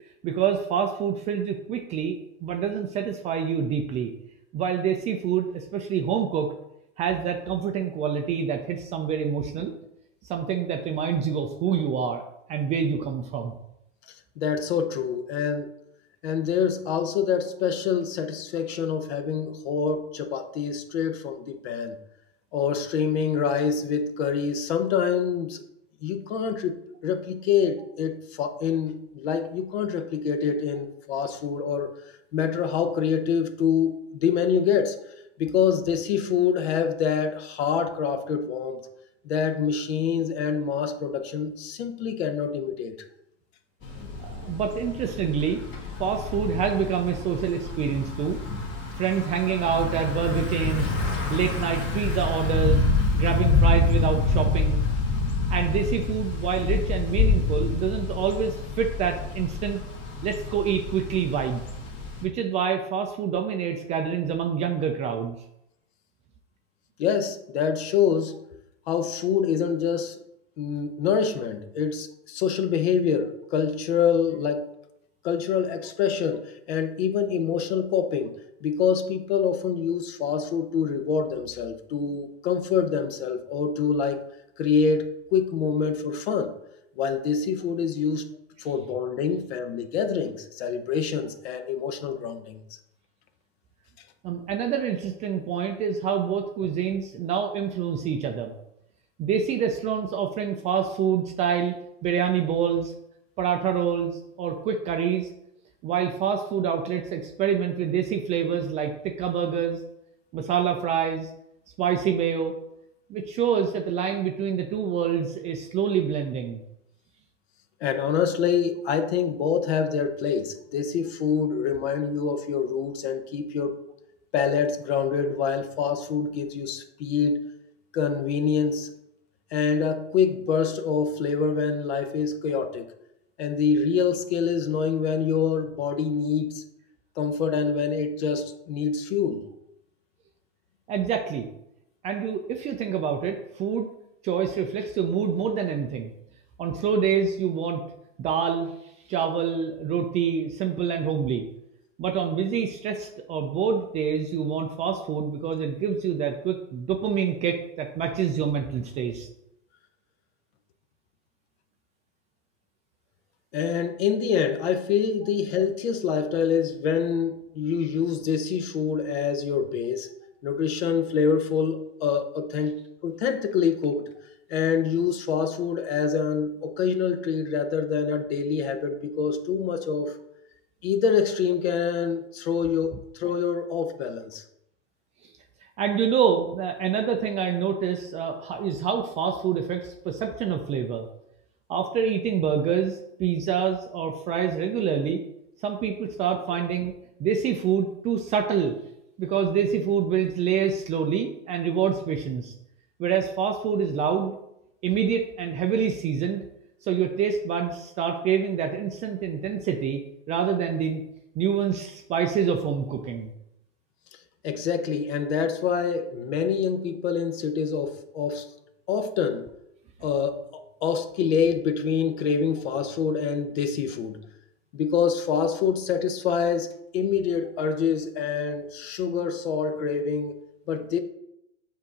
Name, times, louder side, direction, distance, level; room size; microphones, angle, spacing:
voice 1, 0.2-4.1 4.5-6.5 7.0-9.7 10.2-12.2 12.5-13.5 44.2-45.6 46.0-48.4 48.9-50.9 51.3-52.8 53.1-54.8 55.5-59.8 60.2-61.7 62.2-65.4 94.2-98.5 99.2-101.7 102.0-102.9 103.4-104.1 104.4-105.3 105.8-109.8 110.3-111.3 111.8-112.5 113.1-116.6 140.9-141.5 142.0-143.9 144.2-146.1 146.6-147.8 148.2-148.7 149.1-151.4 152.0-159.3 185.2-185.3 185.8-191.0 191.7-195.2 195.6-196.9 197.2-198.7 199.2-202.5 203.0-204.4 204.8-206.5 206.8-210.0 210.3-211.0 211.4-213.3, right 8 dB, 20° right, 0.3 m, -26 dB
voice 2, 14.4-15.7 16.2-22.0 22.5-25.6 26.0-32.0 32.3-35.0 35.4-38.8 39.2-42.9 67.0-68.4 68.9-70.2 70.6-74.7 75.2-78.3 78.6-84.2 84.6-86.5 87.0-88.3 88.6-92.6 117.8-123.8 124.3-127.5 127.9-128.9 129.5-132.8 133.4-136.6 137.2-139.4 163.5-170.1 170.4-174.1 174.5-180.2 180.8-184.4 214.4-218.5 218.9-219.5 220.0-224.2 224.7-230.4 230.7-231.0, left 7 dB, 60° left, 0.9 m, -26 dB
Thunder / Bicycle, 43.8-62.2, left 3 dB, 30° left, 1.5 m, -27 dB
7.2 x 2.8 x 4.9 m
hypercardioid pair, 120°, 36 cm